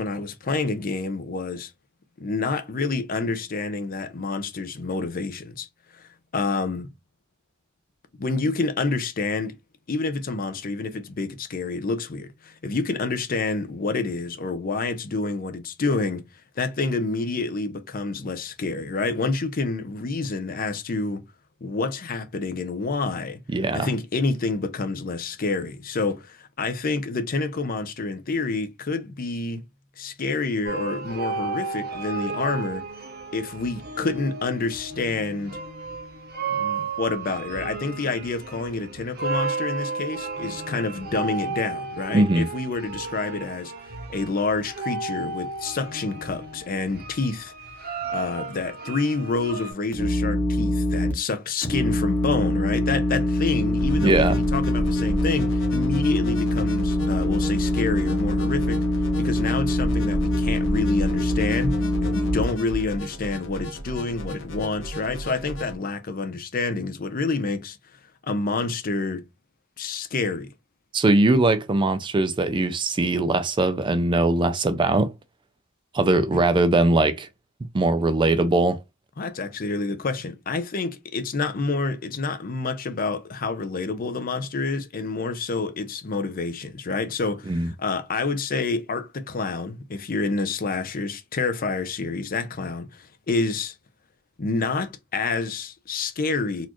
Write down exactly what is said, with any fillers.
when I was playing a game was not really understanding that monster's motivations. Um, when you can understand, even if it's a monster, even if it's big, it's scary, it looks weird. If you can understand what it is or why it's doing what it's doing, that thing immediately becomes less scary, right? Once you can reason as to what's happening and why, yeah. I think anything becomes less scary. So I think the tentacle monster in theory could be scarier or more horrific than the armor if we couldn't understand what about it, right? I think the idea of calling it a tentacle monster in this case is kind of dumbing it down, right? Mm-hmm. If we were to describe it as a large creature with suction cups and teeth, uh, that three rows of razor sharp teeth that suck skin from bone, right? That that thing, even though yeah. we talk about the same thing, immediately becomes, uh, we'll say, scary or more horrific, because now it's something that we can't really understand, and we don't really understand what it's doing, what it wants, right? So I think that lack of understanding is what really makes a monster scary. So you like the monsters that you see less of and know less about, other rather than like more relatable? Well, that's actually a really good question. I think it's not more, it's not much about how relatable the monster is, and more so its motivations, right? So mm. uh, I would say Art the Clown, if you're in the slashers, Terrifier series, that clown is not as scary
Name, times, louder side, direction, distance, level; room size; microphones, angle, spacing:
voice 1, 0.0-1.7 2.2-5.7 5.9-6.9 8.2-9.6 9.9-16.2 16.6-21.2 21.6-23.4 23.7-29.6 30.0-32.8 33.3-35.6 36.5-43.7 44.1-47.5 48.1-58.8 59.2-67.8 68.3-69.2 69.8-70.5 76.3-76.4 79.2-93.7 94.4-96.7, left 3 dB, 45° left, 0.6 m, -28 dB
voice 2, 23.5-23.9 42.1-42.5 54.0-54.4 70.9-75.1 75.9-77.3 77.7-78.8 87.5-87.7, right 2 dB, 25° right, 0.3 m, -21 dB
sound 1, 30.7-49.7, right 4 dB, 50° right, 0.8 m, -33 dB
sound 2, 49.9-51.1 51.6-62.4, left 1 dB, 10° left, 0.7 m, -24 dB
sound 3, 53.8-65.7, equal, 65° left, 1.3 m, -32 dB
4.1 x 2.4 x 2.9 m
head